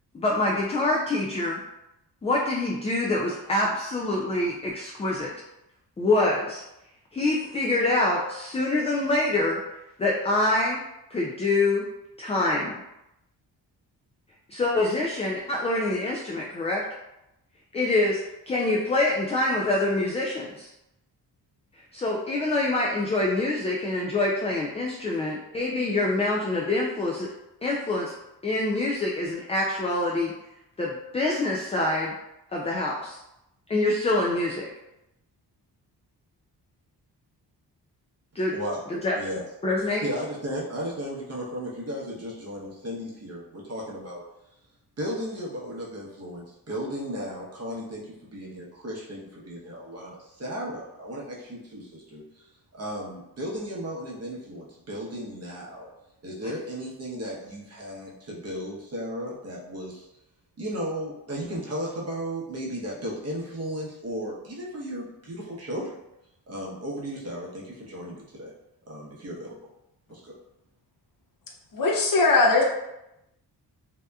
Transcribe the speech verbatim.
But my guitar teacher, what did he do that was absolutely exquisite? Was he figured out sooner than later that I could do time. So a musician, not learning the instrument, correct? It is, can you play it in time with other musicians? So even though you might enjoy music and enjoy playing an instrument, maybe your mountain of influence, influence in music is in actuality the business side of the house, and you're still in music. Did, wow. Did that yeah. resonate? Yeah, I understand. I understand where you're coming from. If you guys are just joining, Cindy's here. We're talking about building your mountain of influence, building now. Connie, thank you for being here. Krish, thank you for being here. Alana, Sarah, I want to ask you too, sister. Um, building your mountain of influence, building now. Is there anything that you've had to build, Sarah, that was, you know, that you can tell us about, maybe that built influence, or even for your beautiful children? Um, over to you, Sarah. Thank you for joining me today. Um, if you're available, let's go. Which Sarah? There's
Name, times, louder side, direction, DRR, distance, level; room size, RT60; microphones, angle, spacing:
voice 1, 0.1-1.6 2.2-5.3 6.0-6.6 7.1-9.6 10.0-10.8 11.1-11.9 12.2-12.8 14.5-16.8 17.7-18.2 18.5-20.7 21.9-27.3 27.6-28.2 28.4-30.3 30.8-32.1 32.5-33.2 33.7-34.7 38.4-38.6 38.9-39.2 39.6-40.0, left 2 dB, 15° left, -2 dB, 0.3 m, -25 dB
voice 2, 40.0-44.2 45.0-52.4 52.7-55.9 56.2-60.0 60.6-66.0 66.5-68.5 68.9-69.5 70.1-70.3, equal, 35° right, -4 dB, 0.9 m, -35 dB
voice 3, 71.7-72.6, left 3 dB, 50° left, 0 dB, 0.7 m, -20 dB
2.8 x 2.2 x 2.3 m, 0.88 s
cardioid pair, 55°, 42 cm